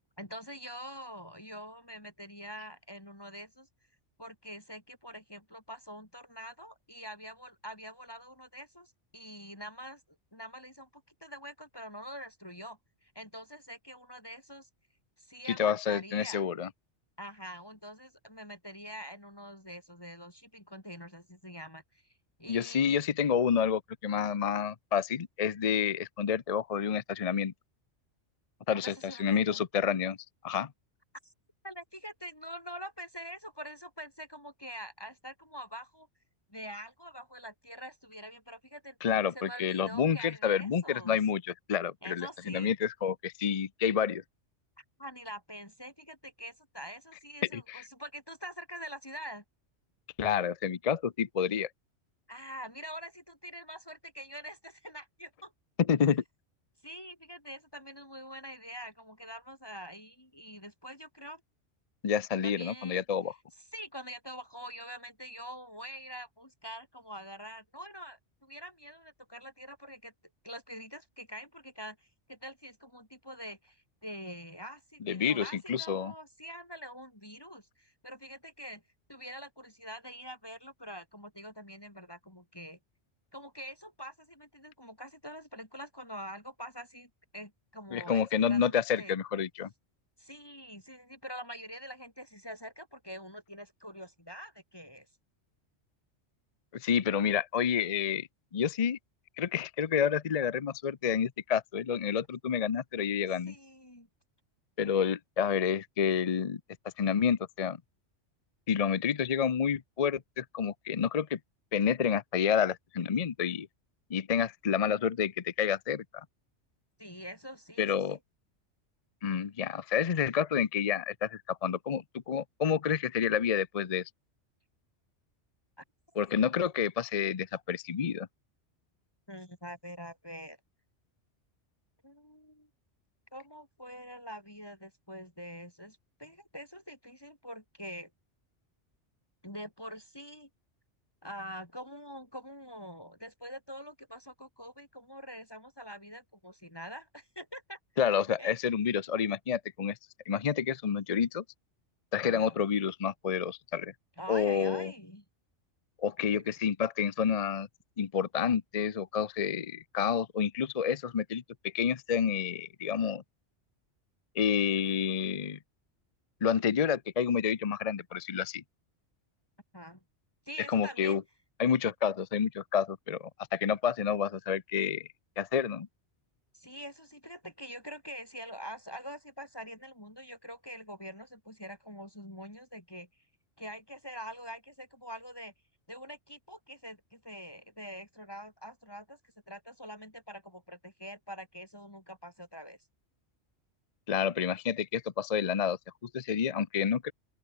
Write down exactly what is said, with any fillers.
Entonces yo, yo me metería en uno de esos porque sé que, por ejemplo, pasó un tornado y había, vol- había volado uno de esos y nada más, nada más le hizo un poquito de huecos, pero no lo destruyó. Entonces sé que uno de esos sí Sí te vas a tener aguantaría. seguro. Ajá, entonces me metería en unos de esos, de los shipping containers, así se llaman. Yo sí, yo Y, sí tengo uno, algo creo que más, más fácil, es de esconderte debajo de un estacionamiento. O sea, un los estacionamientos estacionamiento. subterráneos. Ajá. Ándale, fíjate, no, no lo pensé eso, por eso pensé como que a, a estar como abajo de algo, abajo de la tierra estuviera bien, pero fíjate, Claro, se me porque los olvidó que hay búnkers, a ver, de búnkers no hay esos. muchos, claro, pero el Eso sí, estacionamiento es como que sí, sí hay varios. ah, ni la pensé, fíjate que eso está, eso sí, eso, o sea, porque tú estás cerca de la ciudad. Claro, o sea, en mi caso sí podría. Ah, mira, ahora sí tú tienes más suerte que yo en este escenario. Sí, fíjate, eso también es muy buena idea, como quedarnos ahí y después yo creo Ya salir, ¿no? Cuando ya también, todo bajo. sí, cuando ya todo bajó y obviamente yo voy a ir a buscar como agarrar, no, bueno, tuviera miedo de tocar la tierra porque que, las piedritas que caen, porque cada, qué tal si es como un tipo de, de De ácido, virus incluso. ácido, sí, ándale, un virus, pero fíjate que tuviera la curiosidad de ir a verlo, pero como te digo también en verdad como que, como que eso pasa, ¿sí me entiendes? Como casi todas las películas cuando algo pasa así, eh, Es como como que no, no te acerques, exageradamente. mejor dicho. Sí, sí, sí, sí, pero la mayoría de la gente sí se acerca porque uno tiene curiosidad de qué es. Sí, pero mira, oye, eh, yo sí, creo que, creo que ahora sí le agarré más suerte en este caso, ¿eh? Lo- En el otro tú me ganaste, pero yo ya gané. Sí. Pero, el- a ver, es que el estacionamiento, o sea, si los meteoritos llegan muy fuertes, como que no creo que penetren hasta llegar al estacionamiento y, y tengas la mala suerte de que te caiga cerca. Sí, eso sí, eso Pero, sí. mm, ya, o sea, ese es el caso en que ya estás escapando. ¿Cómo, tú, cómo, cómo crees que sería la vida después de eso? Porque no creo que pase desapercibido. Mm, A ver, a ver. Mm, ¿Cómo fuera la vida después de eso? Es, fíjate, eso es difícil porque de por sí, ah, ¿cómo, cómo, después de todo lo que pasó con COVID, cómo regresamos a la vida como si nada? Claro, o sea, es ser un virus. Ahora imagínate con esto. O sea, imagínate que esos meteoritos trajeran Ajá. otro virus más poderoso, tal vez. Ay, ay, O, ay. o que yo que sé, impacte en zonas importantes o cause caos, o incluso esos meteoritos pequeños sean, eh, digamos, eh, lo anterior a que caiga un meteorito más grande, por decirlo así. Ajá. Sí, Es eso como que también. uf, hay muchos casos, hay muchos casos, pero hasta que no pase no vas a saber qué, qué hacer, ¿no? Sí, eso sí, fíjate que yo creo que si algo, as- algo así pasaría en el mundo, yo creo que el gobierno se pusiera como sus moños de que, que hay que hacer algo, hay que hacer como algo de, de un equipo que se, que se, de astronau- astronautas que se trata solamente para como proteger, para que eso nunca pase otra vez. Claro, pero imagínate que esto pasó de la nada, o sea, justo ese día, aunque no creo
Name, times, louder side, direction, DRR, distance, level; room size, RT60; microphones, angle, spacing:
voice 1, 0.2-3.7 4.2-10.0 10.3-14.7 15.2-16.5 17.2-22.1 22.4-23.0 28.7-29.6 31.2-31.3 31.6-36.1 36.5-39.0 39.3-41.2 42.0-42.7 44.8-49.4 52.3-55.5 56.8-61.4 62.4-63.0 63.7-70.1 70.4-78.8 79.1-82.8 83.3-89.2 90.2-95.1 103.5-104.1 117.0-118.2 125.8-125.9 129.3-130.6 132.0-132.7 133.3-138.1 139.4-140.5 141.2-148.1 148.4-148.6 152.2-152.6 154.2-155.2 156.3-156.6 169.7-170.0 170.5-171.2 176.5-183.1 183.6-185.5 185.9-189.2 189.5-192.8, equal, 20° left, 4.5 m, -45 dB
voice 2, 15.5-16.7 22.5-27.5 28.7-30.2 30.4-30.7 39.0-44.2 47.5-47.8 50.2-51.7 55.8-56.2 62.0-63.3 75.0-76.1 87.9-89.7 96.7-98.3 98.5-99.0 99.4-103.5 104.8-106.6 107.0-107.8 108.7-111.4 111.7-113.7 114.1-116.2 117.8-118.2 119.2-124.1 126.2-128.3 148.0-150.0 150.3-151.4 152.1-153.9 154.3-154.9 156.0-157.7 158.0-163.2 164.4-165.6 166.4-168.6 170.7-171.2 171.6-173.2 173.5-175.1 175.4-175.9 194.1-197.1, left 7 dB, 40° left, 0.6 m, -29 dB
open air
omnidirectional pair, 1.2 m